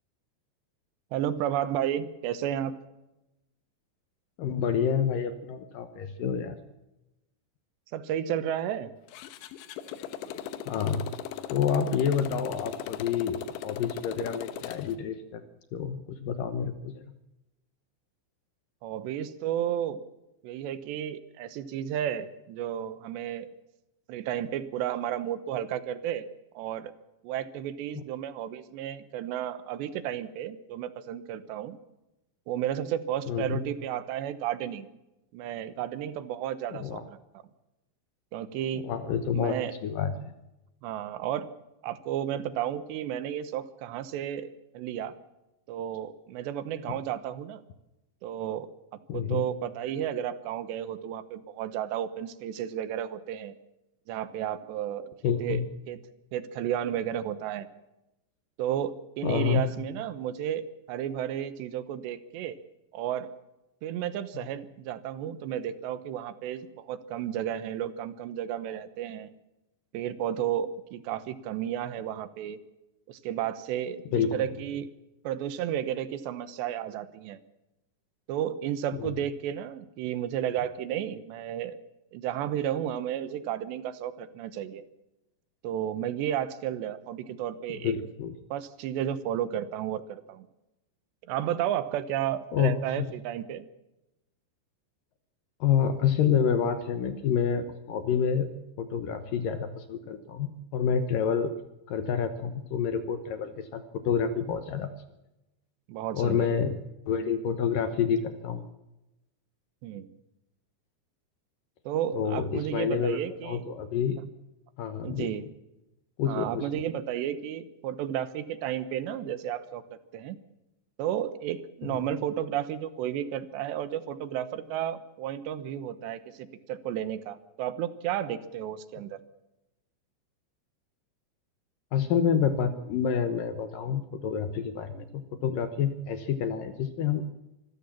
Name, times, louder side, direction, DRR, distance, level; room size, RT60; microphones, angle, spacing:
voice 1, 1.1-2.8 7.9-8.9 18.8-20.0 20.4-23.5 24.1-26.3 26.5-26.9 27.2-31.8 32.5-34.9 35.3-37.2 38.3-38.9 39.3-39.7 40.8-41.5 41.8-45.2 45.7-47.6 48.2-48.7 49.1-53.5 54.1-55.6 55.9-56.0 56.3-57.7 58.6-62.6 62.9-63.3 63.8-69.3 69.9-72.6 73.1-74.9 75.2-77.4 78.3-81.8 82.1-84.8 85.6-87.9 88.5-90.5 91.3-93.7 105.9-106.5 109.8-110.1 111.9-113.7 114.2-114.3 115.0-115.5 116.3-119.8 120.1-120.4 121.0-129.2, right 10 dB, 80° right, 14 dB, 3.2 m, -32 dB
voice 2, 4.4-6.6 10.7-11.1 11.5-15.4 15.7-17.1 28.0-28.1 33.3-33.7 36.7-37.0 38.8-39.6 39.8-40.3 49.1-49.4 55.2-55.7 59.2-59.7 74.1-74.5 79.0-79.1 87.8-88.4 92.5-92.8 95.6-98.5 98.8-101.5 101.9-104.9 106.1-106.7 107.1-108.6 112.1-114.2 114.8-115.3 116.2-116.7 121.9-122.0 131.9-137.2, left 7 dB, 70° left, 10 dB, 2.3 m, -28 dB
Motorcycle, 9.1-15.0, left 10 dB, 85° left, 3.4 m, -38 dB
25.5 x 14.5 x 7.3 m, 0.95 s
omnidirectional pair, 5.1 m